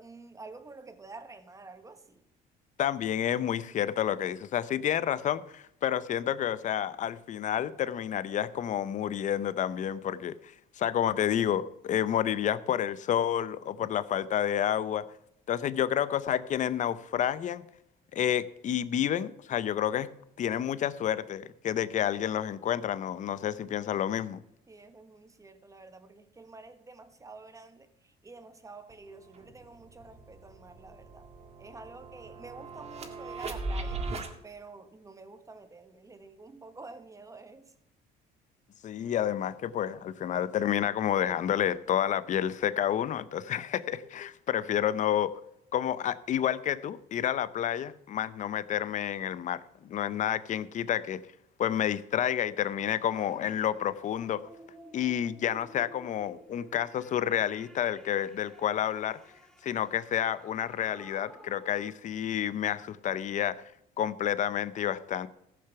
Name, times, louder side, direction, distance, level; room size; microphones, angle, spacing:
voice 1, 0.0-2.2 24.7-31.3 31.6-37.7 43.9-44.0, right 3 dB, 20° right, 1.3 m, -49 dB
voice 2, 2.8-10.3 10.8-15.1 15.5-17.6 18.1-20.1 20.4-24.4 38.8-45.3 45.7-49.6 49.9-51.2 51.6-54.4 54.9-59.2 59.6-63.6 64.0-65.3, left 10 dB, 45° left, 0.6 m, -29 dB
sound 1, 28.9-29.0 29.3-34.3, right 3 dB, 40° right, 1.9 m, -39 dB
sound 2, 53.1-61.9, equal, 5° left, 1.3 m, -54 dB
15.5 x 6.7 x 5.8 m
cardioid pair, 110°, 17 cm